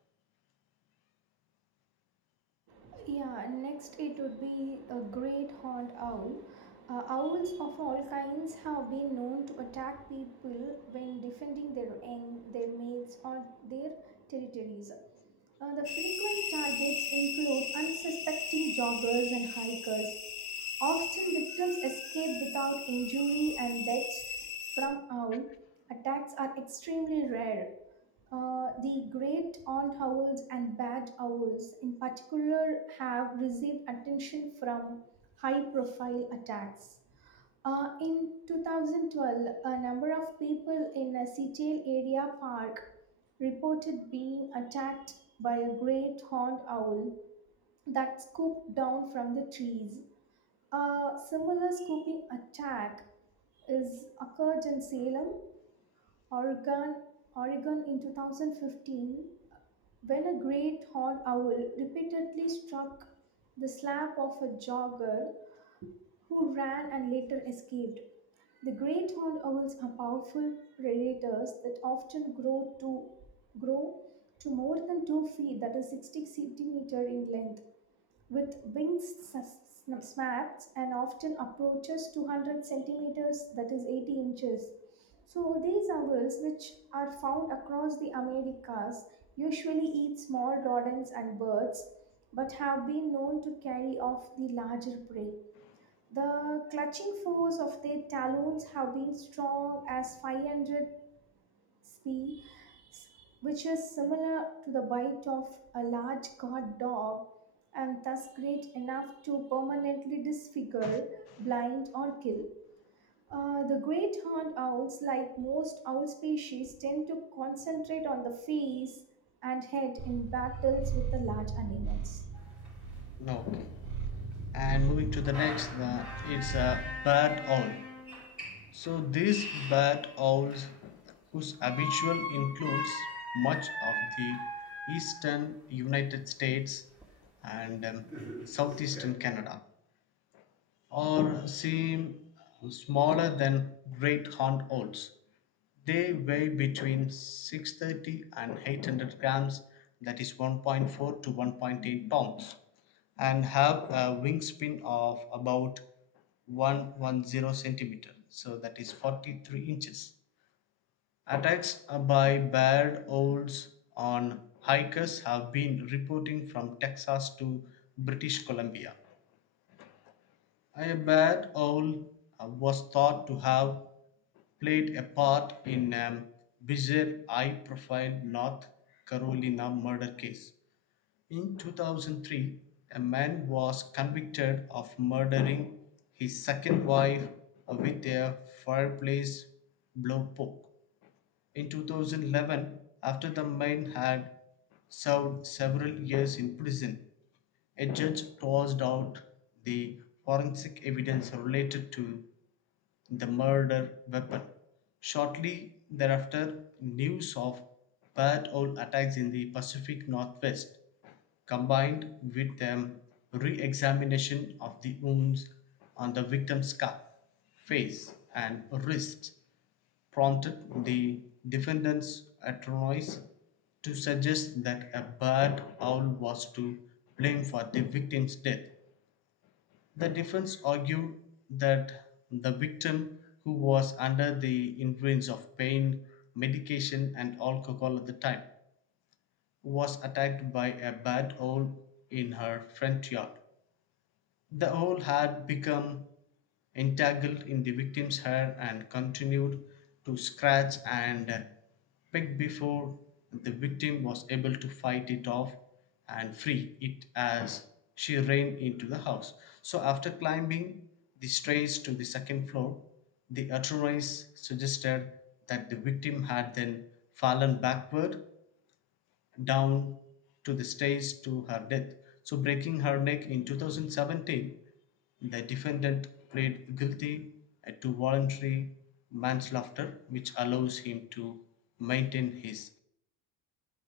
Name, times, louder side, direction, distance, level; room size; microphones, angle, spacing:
voice 1, 2.8-15.0 15.6-20.1 20.8-24.2 24.7-25.4 25.9-27.7 28.3-35.0 35.4-36.7 37.3-42.7 43.4-45.0 45.4-47.1 47.9-50.0 50.7-52.9 53.6-55.4 56.3-57.0 57.3-59.3 60.0-62.9 63.6-65.3 66.3-67.9 68.6-73.0 73.5-73.9 74.4-77.6 78.3-79.4 79.9-80.5 80.7-84.6 85.3-89.0 89.4-91.8 92.3-95.3 96.1-100.9 102.0-103.1 103.4-105.5 105.7-107.2 107.7-112.4 113.3-118.9 119.4-122.2, right 4 dB, 65° right, 1.4 m, -34 dB
sound 1, 15.8-24.9, left 7 dB, 85° left, 1.1 m, -37 dB
Purr, 120.0-126.9, right 6 dB, 30° right, 2.5 m, -36 dB
sound 2, 122.4-122.5 122.7-122.8 123.3-123.4 124.7-130.9 131.6-135.3 137.0-137.1 137.6-137.7 138.0-139.1, left 1 dB, ahead, 3.0 m, -39 dB
voice 2, 123.2-123.9 124.5-127.9 128.7-133.1 133.3-134.5 134.9-136.8 137.4-138.1 138.5-139.6 140.9-142.2 142.6-145.1 145.9-149.6 150.0-152.6 153.2-155.7 156.5-160.1 161.3-163.7 164.0-167.7 168.0-169.0 169.8-169.9 170.7-172.1 172.4-173.8 174.6-176.3 176.6-178.6 179.1-180.5 181.3-182.6 182.9-185.8 186.2-187.4 187.7-189.4 190.0-190.6 191.5-194.3 194.9-197.0 197.8-199.2 199.7-200.0 200.3-202.2 203.1-204.5 205.0-207.6 208.2-210.7 211.0-211.2 211.5-213.0 213.3-215.5 216.0-217.0 217.7-219.3 220.1-223.3 223.8-226.8 227.2-228.7 230.0-231.2 231.5-232.0 232.3-233.2 233.5-236.0 236.4-238.4 239.6-241.7 242.1-243.3 244.5-246.0 246.7-249.6 250.1-251.5 252.1-253.0 253.3-255.5 256.1-257.6 258.0-260.8 261.2-262.8 263.3-265.1 265.5-266.8 267.2-268.2 269.4-269.9 270.4-271.9 272.3-274.6 275.2-277.3 277.6-278.7 279.1-281.4 281.8-282.8, left 12 dB, 65° left, 0.6 m, -31 dB
7.5 x 4.6 x 5.0 m
cardioid pair, 90°, 39 cm